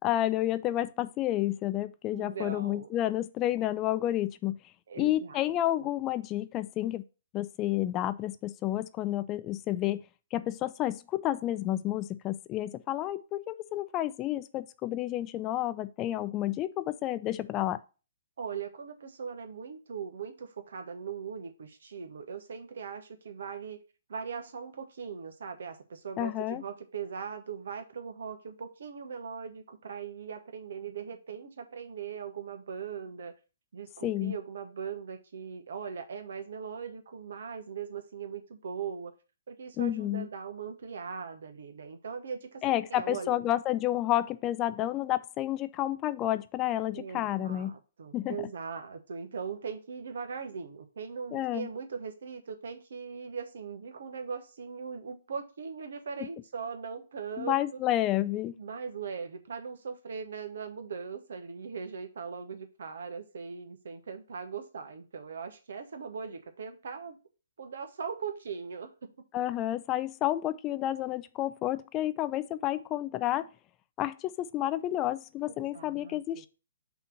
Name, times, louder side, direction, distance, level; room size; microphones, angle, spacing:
voice 1, 0.0-4.6 5.0-7.0 7.3-10.0 10.3-17.8 26.2-26.6 34.0-34.3 39.8-40.3 42.6-47.8 48.1-48.4 51.3-51.7 56.2-56.3 57.4-58.6 69.3-73.5 74.0-76.5, left 14 dB, 25° left, 0.3 m, -30 dB
voice 2, 2.1-2.9 4.9-5.5 5.8-5.9 18.4-23.8 24.1-33.3 33.7-39.1 39.5-43.4 46.9-57.8 58.6-67.2 67.6-69.1 75.6-76.4, right 6 dB, 65° right, 1.0 m, -40 dB
5.7 x 3.1 x 5.5 m
figure-of-eight pair, 130°, 0 cm